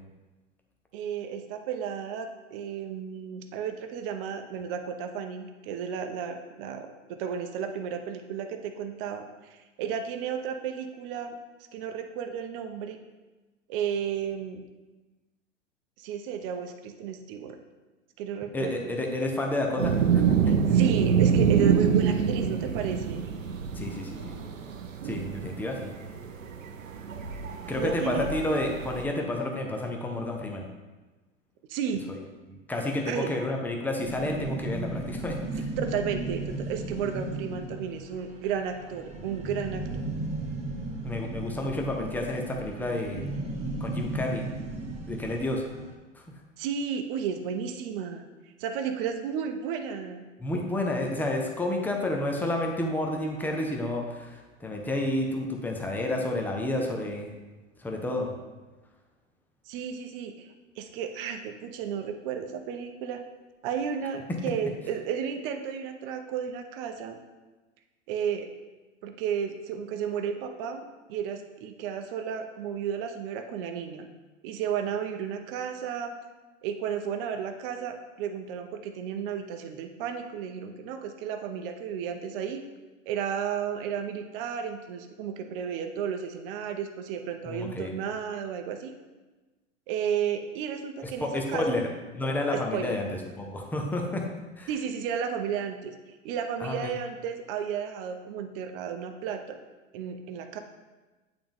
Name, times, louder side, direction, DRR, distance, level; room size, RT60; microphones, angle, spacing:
voice 1, 0.9-9.2 9.5-11.4 11.7-13.0 13.7-14.6 16.0-17.6 18.2-19.0 20.7-23.3 27.7-28.3 31.7-32.0 33.1-33.3 35.8-40.1 46.6-48.2 48.6-50.2 59.7-63.2 63.6-67.2 68.1-68.5 69.0-74.1 74.4-76.1 76.6-82.6 83.1-88.9 89.9-91.8 92.5-93.0 94.7-95.9 96.2-99.6 99.9-100.6, right 7 dB, 45° right, 6 dB, 0.8 m, -33 dB
voice 2, 18.5-19.9 20.7-20.8 23.7-24.4 25.0-25.9 27.7-30.6 32.1-32.2 32.5-35.7 41.0-43.3 43.8-44.5 45.1-45.6 46.1-46.2 50.4-57.3 57.8-58.3 87.5-87.9 91.0-91.9 92.1-93.1 93.4-94.2 94.6-94.7 96.6-96.9, left 1 dB, 5° left, 1 dB, 0.7 m, -30 dB
sound 1, 19.8-29.0, right 7 dB, 85° right, 0.6 m, -26 dB
sound 2, 34.0-45.9, right 2 dB, 15° right, 1.0 m, -35 dB
8.5 x 3.9 x 3.6 m, 1.2 s
hypercardioid pair, 95°, 38 cm